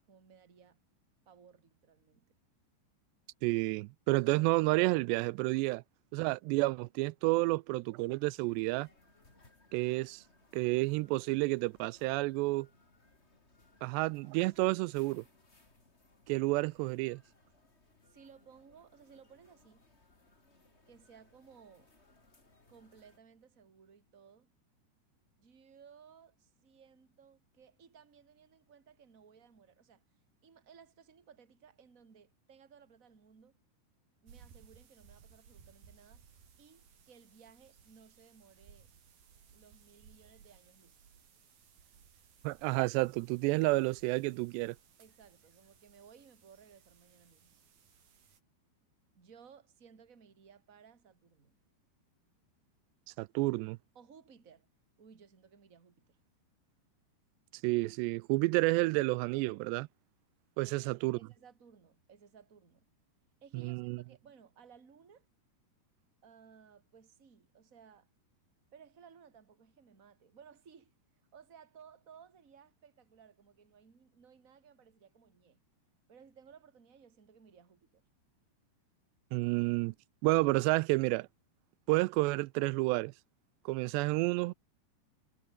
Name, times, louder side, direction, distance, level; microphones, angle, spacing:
voice 1, 0.1-0.8 1.3-2.4 18.0-19.9 20.9-21.9 22.7-24.5 25.4-30.0 30.4-33.6 34.2-36.3 36.6-38.9 39.5-41.0 45.0-47.6 49.2-51.6 53.9-54.7 55.0-56.2 60.6-62.9 63.4-65.3 66.2-68.1 68.7-75.6 76.1-78.0, right 6 dB, 25° right, 2.4 m, -59 dB
voice 2, 3.4-5.8 6.1-8.9 9.7-10.2 10.5-12.7 13.8-15.2 16.3-17.2 42.4-44.8 53.2-53.8 57.6-59.9 60.6-61.2 63.6-64.0 79.3-79.9 80.2-81.3 81.9-83.1 83.7-84.5, right 23 dB, 85° right, 2.7 m, -30 dB
sound 1, 8.3-23.2, left 2 dB, 15° left, 3.2 m, -66 dB
sound 2, 34.3-48.4, right 7 dB, 60° right, 5.3 m, -62 dB
omnidirectional pair, 4.9 m